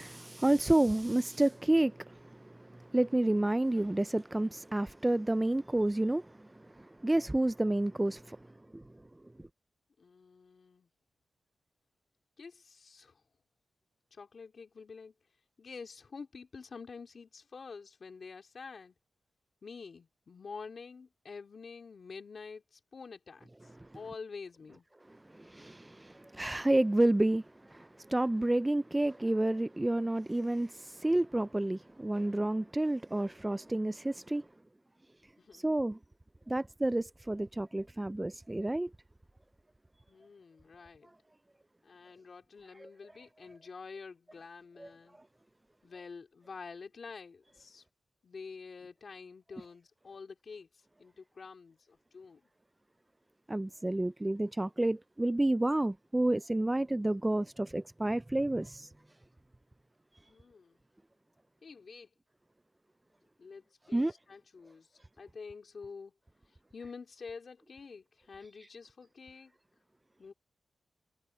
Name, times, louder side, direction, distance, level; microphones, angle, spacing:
voice 1, 0.0-8.4 8.7-8.8 9.4-9.5 23.8-23.9 25.3-34.5 35.5-36.0 36.5-38.9 42.8-42.9 44.8-44.9 53.5-58.9 63.9-64.1, right 1 dB, 15° right, 0.3 m, -30 dB
voice 2, 10.0-10.9 12.4-13.2 14.1-15.1 15.6-18.9 19.6-23.5 23.9-24.8 35.4-35.7 40.1-41.1 41.8-45.2 45.8-47.8 48.2-50.7 51.0-52.5 60.3-60.8 61.6-62.1 63.4-66.1 66.7-69.5 70.2-70.3, left 5 dB, 50° left, 3.1 m, -48 dB
wide cardioid pair, 130°, 0 cm